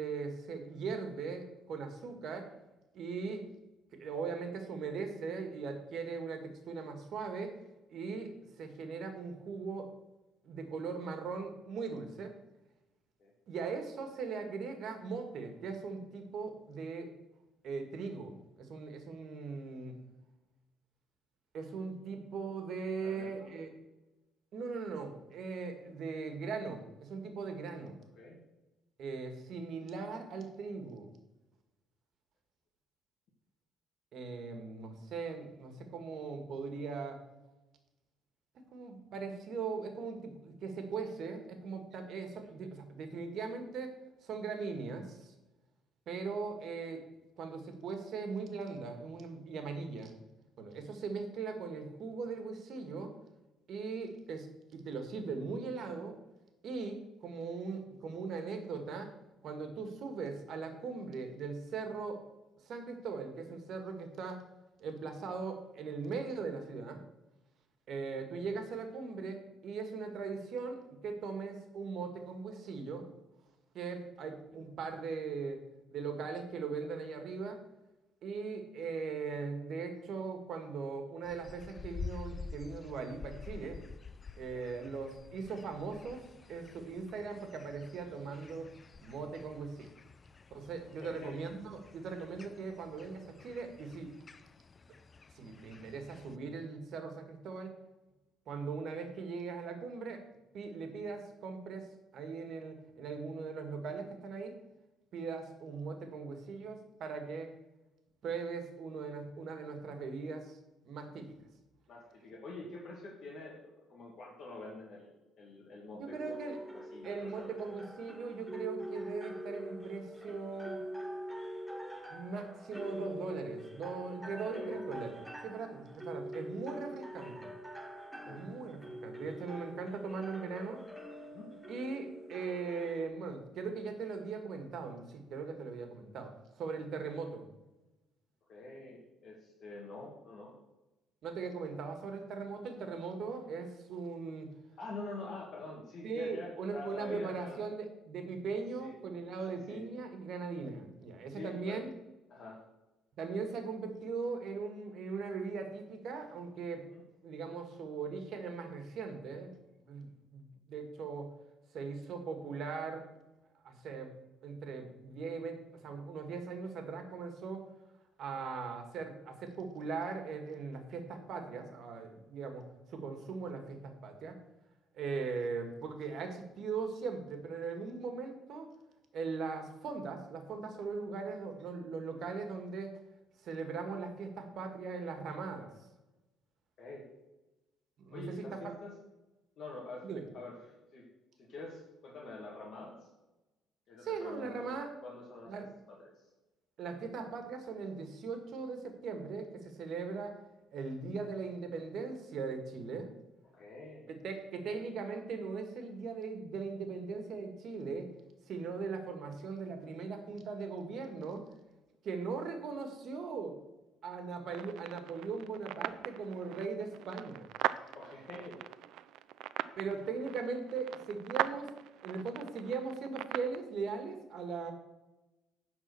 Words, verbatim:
se hierve con azúcar y obviamente se humedece y adquiere una textura más suave y se genera un jugo de color marrón muy dulce. Y a eso se le agrega mote, que es un tipo de eh, trigo, es un, es un, es un tipo de... Eh, no, no, no, eh, de grano, es un tipo de grano, eh, similar al trigo. Eh, no sé, no sé cómo podría... Es como parecido, es como un tipo que se cuece, es como, es, definitivamente son gramíneas, pero eh, cuando se cuece es muy blanda y amarilla. Bueno, eso se mezcla con el jugo del huesillo y, es, y te lo sirven muy helado. Y como, un, como una anécdota, cuando tú subes a la cumbre del cerro San Cristóbal, que es un cerro que está emplazado en el medio de la ciudad, Eh, tú llegas a la cumbre y es una tradición que tomes un mote con huesillo, que hay un par de, de locales que lo venden ahí arriba, y eh, de hecho cuando una de las veces que vino, que vino Dua Lipa a Chile, eh, los hizo famosos en su Instagram porque aparecía tomando mote con huesillo. Entonces yo te recomiendo, yo te recomiendo que cuando vengas a Chile, y si Si te interesa subir el Cerro San Cristóbal, cuando una vez que llegues a la cumbre, le pidas, compres ahí en, el, en alguno de los locales que están ahí, pidas un mote con huesillos para que pruebes uno de, una de nuestras bebidas más típicas. Más típicas. Oye, ¿qué precio tiene, como en cuánto lo venden el, el, el mote? Yo creo que el, el mote con huesillo, yo creo que debe estar en un precio... máximo dos dólares, dos, entre dos y tres dólares. Es barato, es barato. Es muy refrescante. Es muy refrescante. De hecho, me encanta tomarlo en verano. Y, eh, bueno, creo que ya te lo había comentado. Sí, creo que te lo había comentado. Sobre el terremoto. Ok, este, no, no, no. ¿No te había comentado sobre el terremoto? El terremoto es un... Ah, no, no, no, ah, perdón. Sí, sí, ya, ya, una, una preparación de, de pipeño sí, con helado de piña sí. y granadina. Ya, ese sí, también... Ajá. También se ha convertido en, un, en una bebida típica, aunque digamos su origen es más reciente. De hecho, se hizo popular hace entre diez y veinte, o sea, unos diez años atrás comenzó a ser, a ser popular en, en las fiestas patrias, a, digamos, su consumo en las fiestas patrias, eh, porque ha existido siempre, pero en algún momento en las fondas, las fondas son los lugares, los, los locales donde celebramos las fiestas patrias en las ramadas. Okay. Oye, ¿no fiestas fiestas? No, no, a, a ver, si, si quieres, cuéntame de las ramadas. Sí, no, las ramadas. ¿Cuándo son las la, fiestas patrias? Las fiestas patrias son el dieciocho de septiembre, que se celebra el Día de la Independencia de Chile. Que, te, que técnicamente no es el día de, de la independencia de Chile, sino de la formación de la primera junta de gobierno que no reconoció a, Napole a Napoleón Bonaparte como rey de España. Okay. Pero técnicamente seguíamos, en el fondo seguíamos siendo fieles, leales a la,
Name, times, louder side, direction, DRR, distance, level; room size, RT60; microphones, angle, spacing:
voice 1, 0.0-2.5 2.9-3.5 4.0-7.5 7.9-9.9 10.4-12.3 13.5-17.1 17.6-20.0 21.5-23.7 24.5-28.0 29.0-31.1 34.1-37.2 38.7-43.9 44.2-45.3 46.1-47.0 47.4-50.1 50.6-53.1 53.7-54.5 54.7-56.2 56.6-59.1 59.4-62.2 62.7-64.4 64.8-67.0 67.9-73.1 73.7-75.6 75.9-77.6 78.2-83.8 84.4-88.7 89.0-89.9 90.5-94.1 95.4-97.7 98.5-100.2 100.5-101.9 102.1-104.6 105.1-107.5 108.2-110.6 110.9-111.3 116.0-116.6 117.0-120.8 122.1-127.5 128.3-130.8 131.7-136.3 136.6-137.5 141.2-144.5 146.0-151.9 153.2-156.9 157.2-159.5 159.9-161.3 161.7-163.1 163.6-164.1 164.4-167.6 168.2-174.4 174.9-178.7 179.1-182.9 183.4-185.7 188.0-188.7 190.0-190.3 194.0-194.9 195.5-195.7 196.8-200.4 200.7-203.1 204.1-208.1 208.5-211.4 212.0-213.6 214.0-217.5 219.8-221.7 222.0-224.7, right 4 dB, 60° right, 6 dB, 1.7 m, -40 dB
voice 2, 23.0-23.5 28.2-28.4 59.7-59.8 84.5-84.7 91.0-91.3 111.9-116.4 116.7-117.5 124.3-124.8 128.1-128.4 131.3-131.5 138.5-140.5 144.8-147.6 148.8-148.9 149.5-149.8 151.3-151.8 152.3-152.6 156.9-157.0 168.3-168.5 175.2-175.3 186.8-187.0 188.1-188.9 189.6-190.0 190.3-191.0 191.4-193.1 193.9-194.7 195.0-195.5 195.9-196.3 203.5-204.1 217.9-218.6, left 2 dB, 55° left, -2 dB, 1.9 m, -46 dB
sound 1, 81.2-96.4, left 4 dB, 25° left, 0.4 m, -49 dB
sound 2, 116.1-133.1, equal, 5° right, 1.0 m, -45 dB
sound 3, 214.5-223.6, right 13 dB, 75° right, 0.4 m, -40 dB
10.5 x 4.3 x 6.9 m, 1.0 s
cardioid pair, 120°, 0 cm